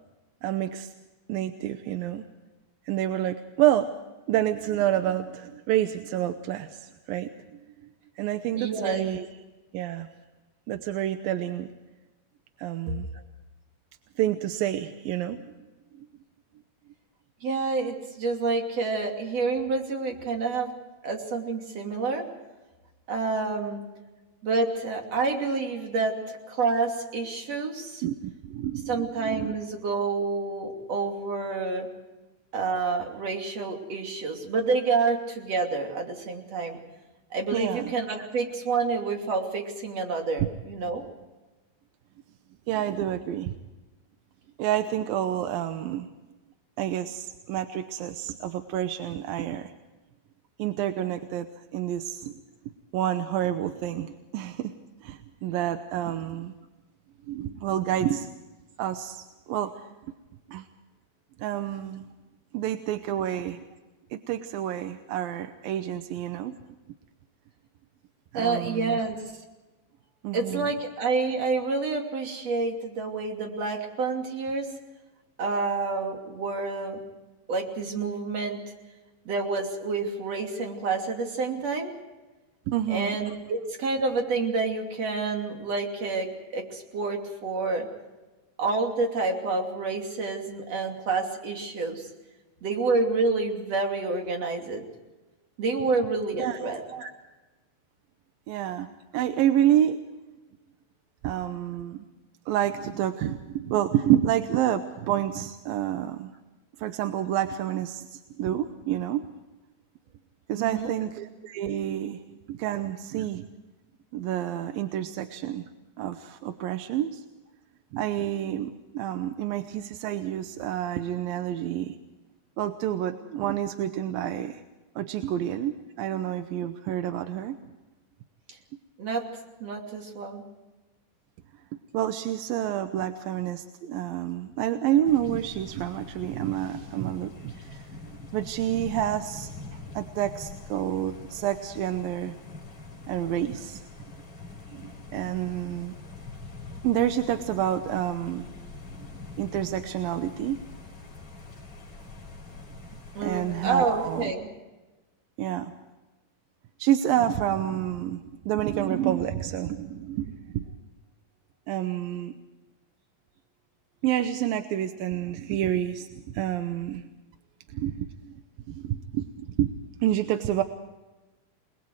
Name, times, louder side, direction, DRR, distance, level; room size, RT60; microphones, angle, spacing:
voice 1, 0.4-0.9 1.3-2.3 2.9-3.9 4.3-7.6 8.2-9.3 9.7-10.1 10.7-11.7 12.6-13.1 14.2-15.5 16.0-16.1 28.0-28.1 28.4-29.6 37.5-37.9 40.4-40.5 42.7-43.6 44.6-46.1 46.8-49.7 50.6-52.3 52.9-54.7 55.0-56.5 57.3-58.3 58.8-59.9 60.5-60.7 61.4-62.1 62.5-63.6 64.1-66.6 68.3-69.0 70.2-70.7 82.7-83.2 96.4-96.8 98.5-98.9 99.1-100.0 101.2-102.1 102.5-106.3 106.8-109.3 110.5-112.2 112.5-113.5 114.1-115.7 116.0-117.2 117.9-122.0 122.6-124.6 125.0-127.6 131.9-138.0 138.3-139.5 139.9-142.4 143.1-143.8 144.7-146.0 146.8-148.5 149.4-150.6 153.2-154.3 155.4-155.7 156.8-160.7 161.7-162.3 164.0-167.1 167.7-168.4 168.7-169.7 170.0-170.6, right 11 dB, 85° right, 8 dB, 2.6 m, -28 dB
voice 2, 8.5-9.1 12.9-13.0 17.4-20.7 21.0-22.3 23.1-23.8 24.4-28.0 28.9-31.9 32.5-36.8 37.3-41.0 68.3-69.2 70.3-74.7 75.4-77.0 77.5-78.6 79.3-82.0 82.9-87.9 88.6-92.1 92.6-94.8 95.6-97.1 110.5-110.9 128.5-128.6 129.0-129.3 129.6-130.4 153.1-154.5, right 4 dB, 45° right, 2 dB, 3.8 m, -28 dB
sound 1, 135.0-154.3, left 3 dB, 40° left, 6.1 m, -44 dB
29.5 x 20.5 x 4.7 m, 1.1 s
omnidirectional pair, 4.1 m